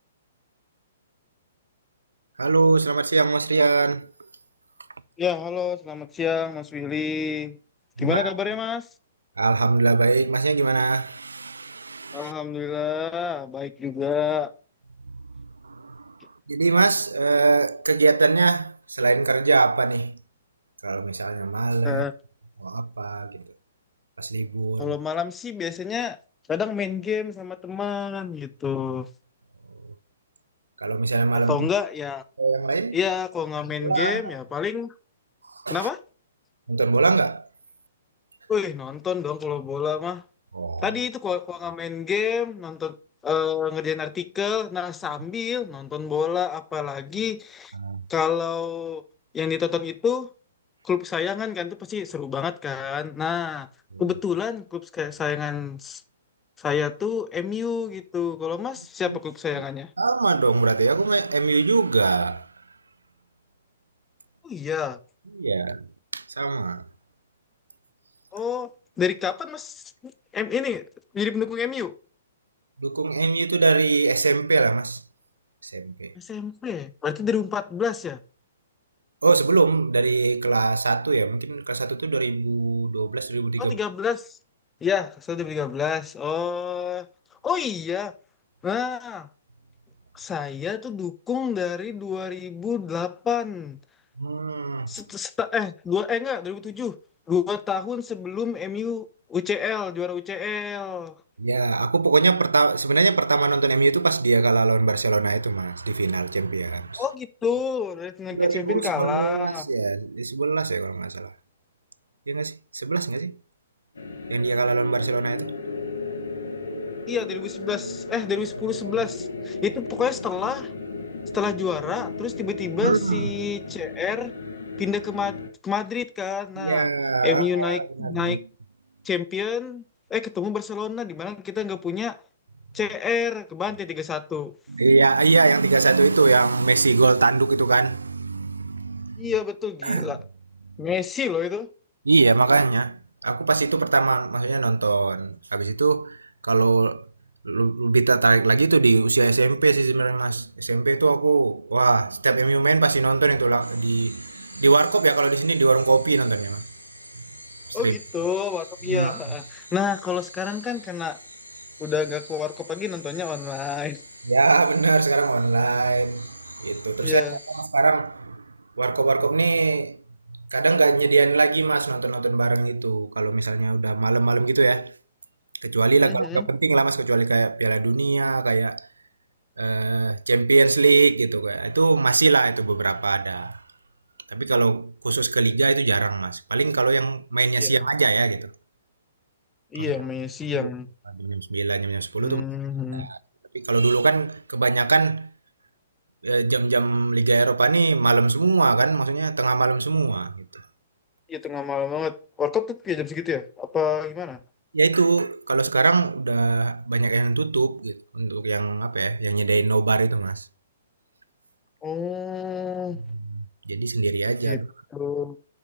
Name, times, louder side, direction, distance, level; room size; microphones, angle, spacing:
voice 1, 2.4-4.1 8.0-8.3 9.4-12.3 15.4-16.0 16.5-20.2 20.8-22.0 22.6-23.4 24.2-25.0 30.8-31.7 32.4-33.0 33.8-34.2 35.6-35.9 36.7-37.5 40.5-40.9 47.8-48.0 54.0-54.1 59.1-59.2 60.0-62.5 65.3-65.9 66.1-66.8 72.8-75.0 75.6-76.1 79.2-83.8 94.2-95.0 101.4-107.0 108.3-111.3 112.3-113.3 114.3-115.5 122.8-123.3 126.6-128.4 134.7-139.3 139.8-140.1 142.1-147.1 147.4-156.7 157.7-158.0 158.9-159.2 164.3-168.4 168.8-170.0 170.5-175.0 175.6-178.9 179.6-183.6 184.3-188.5 189.7-189.9 190.5-190.7 191.1-192.4 192.9-193.2 193.5-195.3 196.2-200.6 204.7-210.5 213.1-214.7, right 3 dB, 75° right, 0.3 m, -21 dB
voice 2, 5.2-7.6 8.0-8.9 12.1-14.5 21.8-22.1 24.8-26.2 26.5-29.1 31.5-32.2 32.9-34.9 35.7-36.0 38.5-40.2 40.8-42.9 43.2-47.7 48.1-49.0 49.3-50.3 50.8-53.7 54.0-56.0 56.6-59.9 64.4-65.0 68.3-68.7 69.0-70.8 71.1-71.9 76.2-78.2 83.6-84.3 84.8-87.1 87.4-88.1 88.6-89.3 90.1-93.8 94.9-96.9 97.3-101.1 107.0-109.6 117.1-120.7 121.3-124.3 124.8-125.4 125.6-126.9 127.2-128.4 129.0-129.9 130.1-132.2 132.7-134.5 139.2-140.2 140.8-141.7 157.7-161.2 161.8-164.0 167.0-167.4 176.0-176.5 187.6-187.8 189.7-190.9 192.2-193.1 201.3-204.4 211.8-213.0 214.4-214.6 214.9-215.4, left 7 dB, 15° left, 0.6 m, -28 dB
sound 1, 113.9-125.5, left 3 dB, 65° left, 1.4 m, -34 dB
sound 2, 153.6-167.6, equal, 90° right, 1.2 m, -44 dB
6.6 x 4.8 x 5.4 m
figure-of-eight pair, 120°, 0 cm